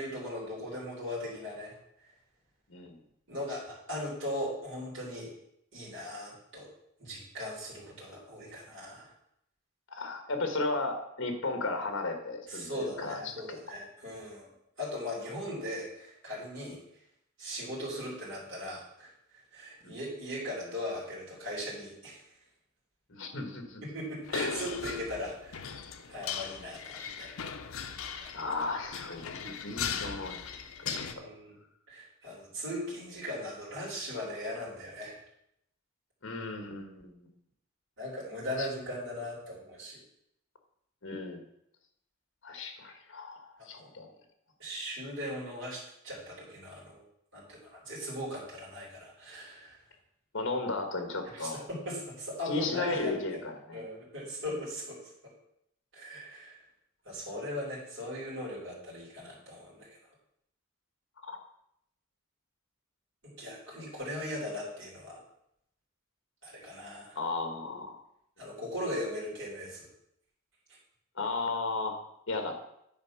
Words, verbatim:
いうところのどこでもドア的なね、うん、のがあると本当にいいなと実感することが多いかな。やっぱりそれは日本から離れてそうだね、そうだね、うん。あとまあ日本で仮に仕事するってなったら 家, 家からドアを開けると会社にスッと行けたらああまあいいなと思って。ああすごいいいと思う。あの通勤時間のあのラッシュまで嫌なんだよね。うん。なんか無駄な時間だなと思うし。うん。確かにな。そうだね。終電を逃しちゃった時のあの、なんていうかな、絶望感ったらないから。もう飲んだ後にちょっと気にしないでいけるからね。そうそうそう。まあ、それはね、そういう能力があったらいいかなと思うんだけど。逆にこれは嫌だなっていうのは、あれかな。ああの心が読める系のやつ。ああ、嫌だ。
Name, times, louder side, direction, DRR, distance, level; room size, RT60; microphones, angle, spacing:
voice 1, 0.0-1.8 3.3-5.3 5.7-6.7 7.0-9.1 12.5-14.5 14.8-16.8 17.4-22.3 23.8-25.7 26.1-27.3 28.2-28.3 31.1-31.6 31.9-35.2 38.0-40.0 43.6-43.9 44.6-47.0 47.3-49.8 51.3-53.4 53.7-55.3 55.9-56.6 57.0-60.0 63.2-65.2 66.4-67.2 68.4-69.9, equal, 60° right, -5 dB, 3.7 m, -39 dB
voice 2, 9.9-13.3 19.8-20.0 23.1-23.8 28.3-30.4 36.2-37.3 38.6-38.7 41.0-41.4 42.4-44.1 50.3-51.7 52.4-53.8 54.5-54.6 61.3-61.4 67.1-68.0 71.1-72.0 72.3-72.5, left 3 dB, 60° left, 5 dB, 1.5 m, -35 dB
sound 1, 24.3-31.1, left 6 dB, 80° left, 0.7 m, -38 dB
9.3 x 4.7 x 5.8 m, 0.76 s
head